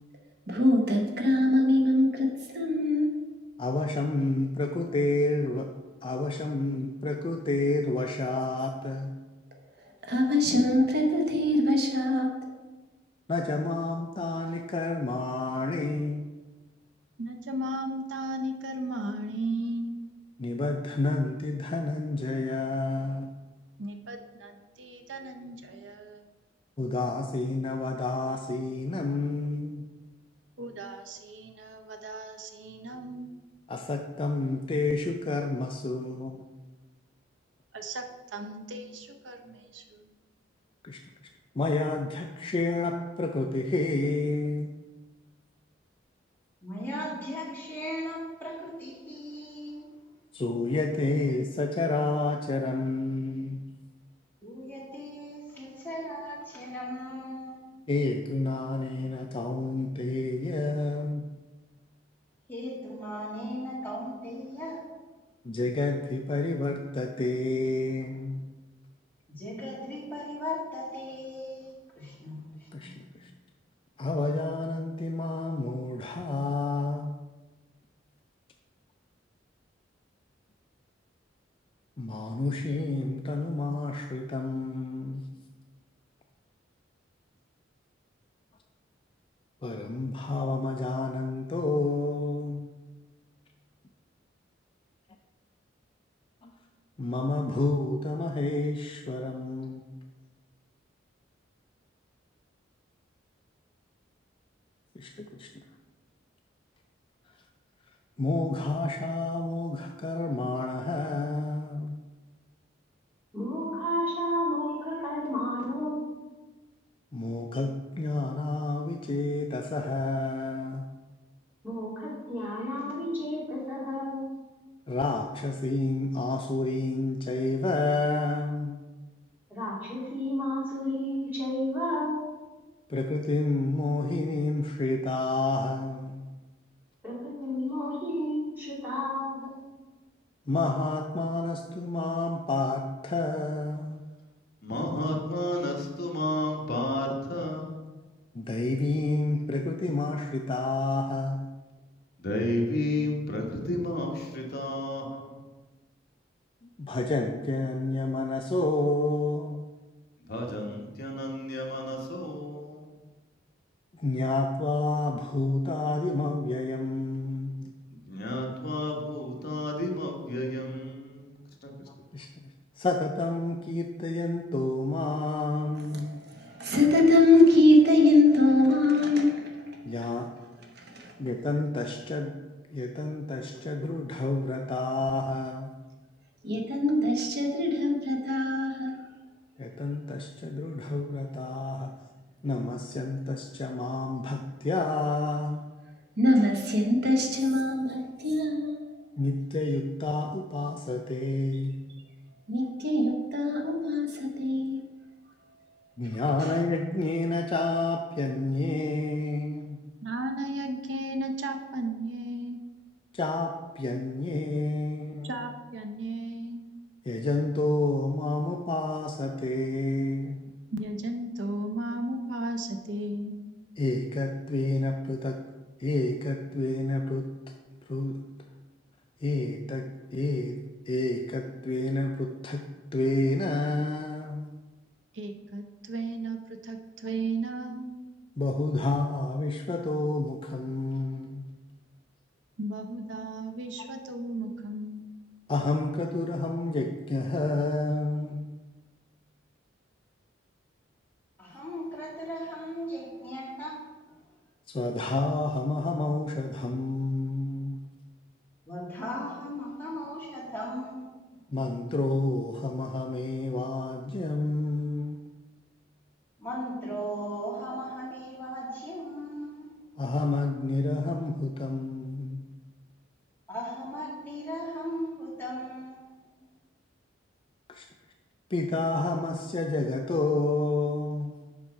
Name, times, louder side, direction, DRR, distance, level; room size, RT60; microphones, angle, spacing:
voice 1, 0.5-3.1 9.8-12.3 176.0-179.9 180.8-181.2 183.6-183.7 186.4-189.0 196.2-199.0 202.5-204.8 206.0-206.1 206.4-206.5, left 2 dB, 60° right, 3 dB, 1.0 m, -23 dB
voice 2, 3.6-5.7 6.0-9.1 13.3-16.3 20.4-23.3 26.8-29.9 33.7-36.5 40.8-41.0 41.6-44.7 50.3-53.6 57.9-61.3 65.4-68.4 72.7-73.3 74.0-77.1 82.0-85.2 89.6-92.7 96.4-96.5 97.0-99.8 104.9-105.6 108.2-112.0 117.1-120.9 124.9-128.8 132.9-136.3 140.5-144.0 148.3-151.5 156.6-159.7 163.9-167.7 172.1-172.5 172.8-176.1 179.0-179.1 179.9-180.3 181.2-182.3 182.7-185.7 189.6-191.9 192.4-195.7 199.2-201.8 206.0-209.8 213.1-215.4 217.0-220.4 223.8-225.4 225.8-227.3 227.8-228.2 229.2-230.6 230.9-232.7 232.9-234.5 238.4-241.5 243.8-243.9 245.5-248.5 254.7-257.8 261.5-265.2 270.0-272.5 277.7-277.9 278.5-281.4, left 2 dB, 30° left, 4 dB, 0.4 m, -29 dB
voice 3, 17.2-19.9 23.8-26.3 30.6-33.4 37.7-40.1 210.0-212.6 215.2-216.7 220.7-223.4 235.1-237.9 242.6-245.1, right 1 dB, 80° right, 5 dB, 0.7 m, -35 dB
voice 4, 46.6-49.9 54.4-57.9 62.5-64.8 69.3-73.0 251.4-254.2 258.7-261.2 266.4-269.7 273.5-276.2, equal, 10° left, -5 dB, 2.0 m, -37 dB
voice 5, 113.3-116.3 121.6-124.3 129.5-132.3 137.0-139.5, left 1 dB, 10° right, -7 dB, 2.6 m, -32 dB
voice 6, 144.6-147.9 152.2-155.4 160.3-162.9 167.9-171.9, left 1 dB, 55° left, 1 dB, 1.1 m, -32 dB
7.3 x 5.8 x 4.5 m, 1.2 s
head